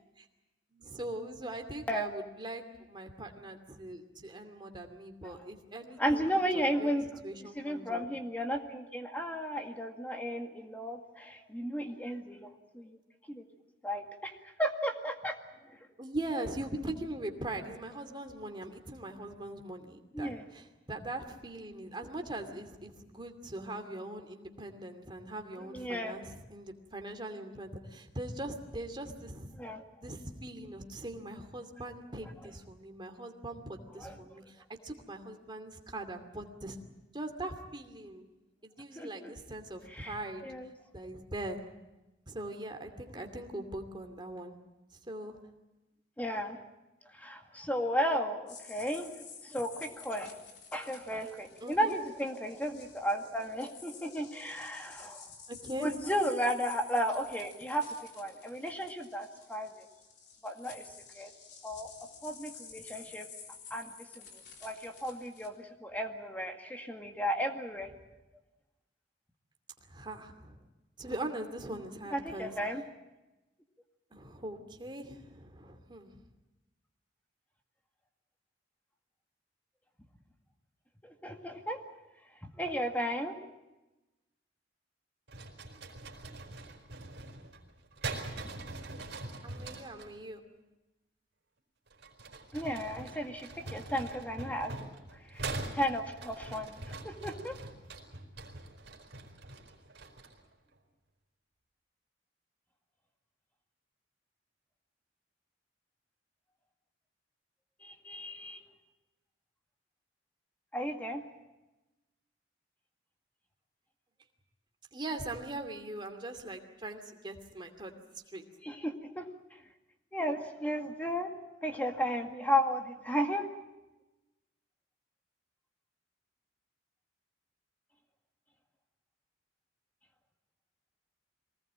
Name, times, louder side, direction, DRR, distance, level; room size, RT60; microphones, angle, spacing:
voice 1, 0.7-8.1 16.0-29.5 30.0-36.8 37.1-38.3 38.6-40.5 40.9-41.6 42.3-44.5 45.1-45.4 51.6-52.0 55.5-55.9 69.9-70.6 71.0-72.5 74.1-76.1 89.4-90.4 114.9-117.9 118.3-118.4, right 1 dB, 25° right, 5 dB, 2.6 m, -41 dB
voice 2, 6.0-7.1 7.5-13.0 13.3-13.4 13.8-15.4 15.7-15.8 20.1-20.4 25.7-26.2 29.6-29.8 34.0-34.1 39.0-39.3 39.9-40.2 40.4-40.7 46.2-46.6 47.1-49.1 49.4-50.4 50.7-55.2 55.8-59.9 60.4-60.9 61.2-61.3 61.6-61.9 62.2-63.3 63.7-67.9 72.1-72.8 81.0-81.8 82.6-83.4 92.5-94.7 95.3-96.8 97.0-97.6 107.8-108.6 110.7-111.2 118.6-119.6 120.1-121.3 121.6-123.4, equal, 10° left, 4 dB, 2.0 m, -34 dB
sound 1, 48.5-65.5, left 6 dB, 65° left, 3.8 m, -52 dB
sound 2, 85.3-90.1 91.9-100.5, right 2 dB, 65° right, 4.5 m, -43 dB
23.5 x 19.5 x 8.7 m, 1.0 s
head